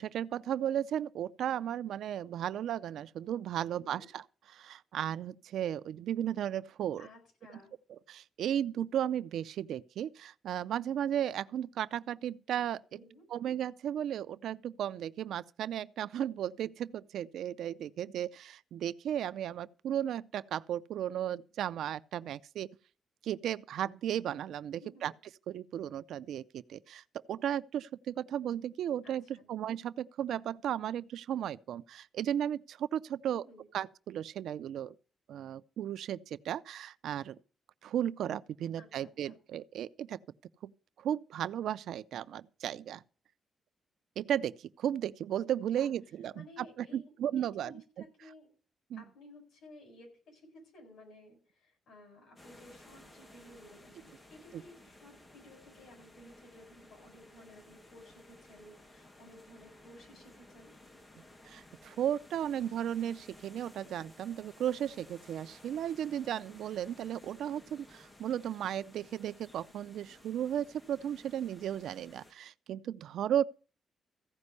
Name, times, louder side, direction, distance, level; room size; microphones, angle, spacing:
voice 1, 0.0-4.2 4.5-7.1 8.1-12.8 13.3-22.7 23.2-25.1 25.5-33.4 33.7-34.9 35.3-37.4 37.8-40.2 40.6-40.7 41.0-43.0 44.2-48.0 48.9-49.0 54.5-54.6 61.5-73.4, right 10 dB, 80° right, 0.5 m, -35 dB
voice 2, 3.7-4.1 7.0-7.7 12.9-13.2 24.8-25.1 29.0-29.5 33.3-33.7 38.8-39.4 45.7-45.9 46.3-47.1 47.4-48.5 49.0-60.8, left 1 dB, 70° left, 7.7 m, -56 dB
sound 1, 52.4-72.3, left 1 dB, 20° left, 1.6 m, -57 dB
15.5 x 5.3 x 9.5 m
wide cardioid pair, 180°, 0 cm